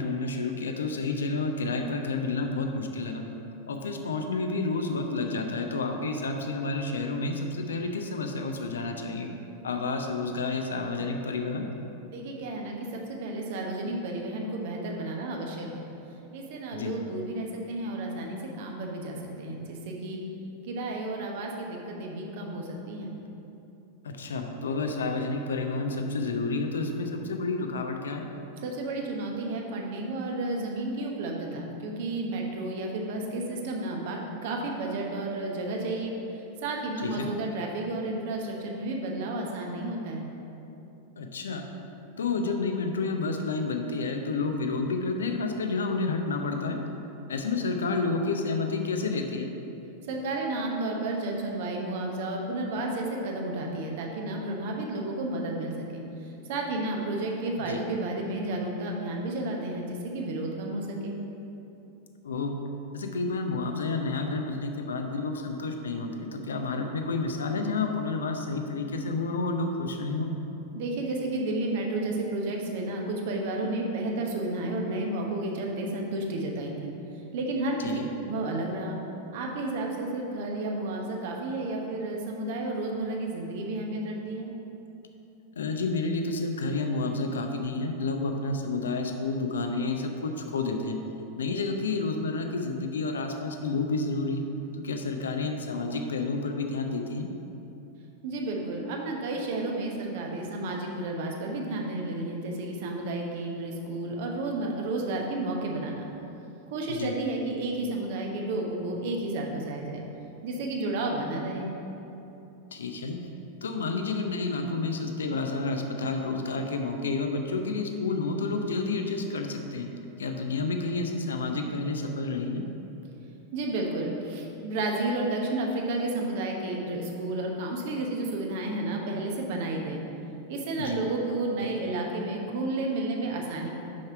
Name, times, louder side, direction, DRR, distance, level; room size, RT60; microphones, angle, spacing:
voice 1, 0.0-3.2 3.7-9.3 9.6-11.7 16.7-16.9 24.0-28.3 37.0-37.3 41.2-41.7 42.2-46.8 47.3-49.5 57.5-57.8 62.2-62.6 62.9-70.3 77.8-78.1 85.6-91.0 91.4-94.5 94.7-97.3 106.9-107.1 112.4-112.5 112.7-113.2 113.6-119.9 120.2-122.6 130.8-131.0, left 3 dB, 70° left, 4 dB, 0.6 m, -30 dB
voice 2, 12.1-15.9 16.3-20.2 20.6-23.1 28.6-36.1 36.6-40.3 50.1-56.0 56.5-61.2 70.7-76.9 77.3-77.8 78.2-79.0 79.3-84.5 98.2-106.1 106.7-110.0 110.4-111.7 123.5-130.0 130.5-133.7, right 2 dB, 50° right, 1 dB, 1.0 m, -32 dB
6.4 x 5.7 x 4.6 m, 2.9 s
figure-of-eight pair, 90°, 0 cm